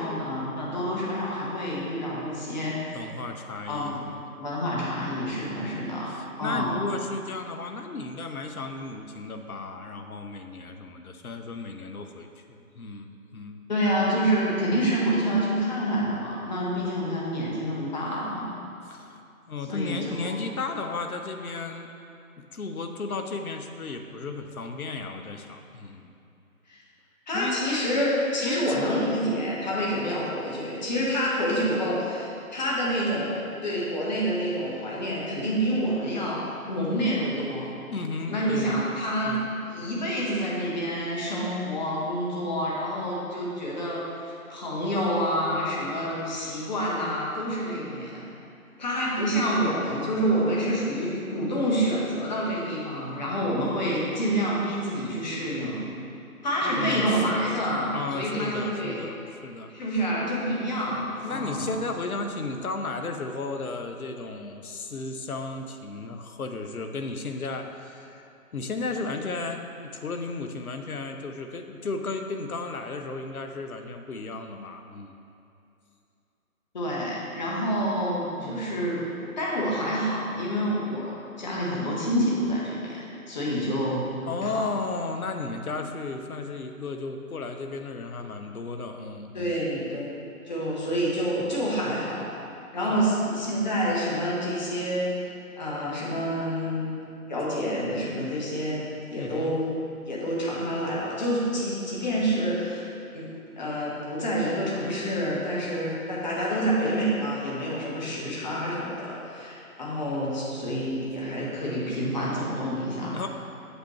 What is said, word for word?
后呢，呃，多多少少还会遇到一些，文化差异是吗？嗯，文化差异，是的是的，那如果嗯。是这样的话，那你应该蛮想你母亲的吧，然后每年什么的，虽然说每年都回去，嗯嗯。对呀，就是肯定是回去要去看看的嘛，那毕竟她年纪那么大了嘛。哦，她所以年年纪就大的话，在这边住过住到这边是不是也不是很方便呀，我在想，嗯。因他为其实其实我能理解他为什么要回去，其实他回去以后，他的那种对国内的那种怀念肯定比我们要浓烈得多。嗯哼，那你想对，他嗯。一辈子在那边生活、工作，然后就觉得朋友啊，什么习惯呐，都是那边。他还不像我们，就是我们是属于主动选择到这地方，然后我们会尽量逼自己去适应。他是被嗯，动是的，来的，所啊，以他是的是就会的是的。是不是啊？就不一样，那你嗯。现在回想起你刚来的时候的这种思乡情，或者是跟你现在你现在是完全除了你母亲完全就是跟就是跟跟你刚刚来的时候应该是完全不一样的吧，嗯。对，然后就是但是我还好，因为我家里很多亲戚都在这边，所以就好。哦，那你们家是算是一个就过来这边的人还蛮多的，嗯嗯。对对，就所以就就还好。然后现现在什么这些，呃，什么表姐什么这些也嗯哼。都也都常常来往，就即即便是，嗯，呃，不在一个城市，但是大大家都在北美嘛，也没有什么时差什么的，然后所以也还可以频繁走动一下吧。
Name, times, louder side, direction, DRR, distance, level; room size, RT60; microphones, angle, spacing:
voice 1, 0.0-2.8 3.7-4.0 4.4-6.1 6.4-6.7 13.7-18.5 19.7-20.4 26.7-26.8 27.3-33.3 33.6-37.7 38.3-39.3 39.7-44.0 44.5-48.2 48.8-55.8 56.4-59.0 59.7-61.7 76.7-84.1 84.4-84.7 85.8-85.9 89.3-90.1 90.5-92.3 92.7-95.1 95.5-96.9 97.3-99.7 100.1-102.8 103.1-103.3 103.6-113.2, equal, 30° left, -5 dB, 1.2 m, -28 dB
voice 2, 2.9-4.3 6.0-13.6 18.9-19.2 19.5-21.9 22.5-26.1 27.3-27.6 28.4-28.6 37.9-39.5 56.6-57.2 57.9-59.7 61.2-75.1 78.3-78.8 84.2-90.1 92.8-93.1 99.2-99.6 113.1-113.3, left 3 dB, 75° left, 5 dB, 0.7 m, -34 dB
8.1 x 5.5 x 3.1 m, 2.6 s
figure-of-eight pair, 150°, 44 cm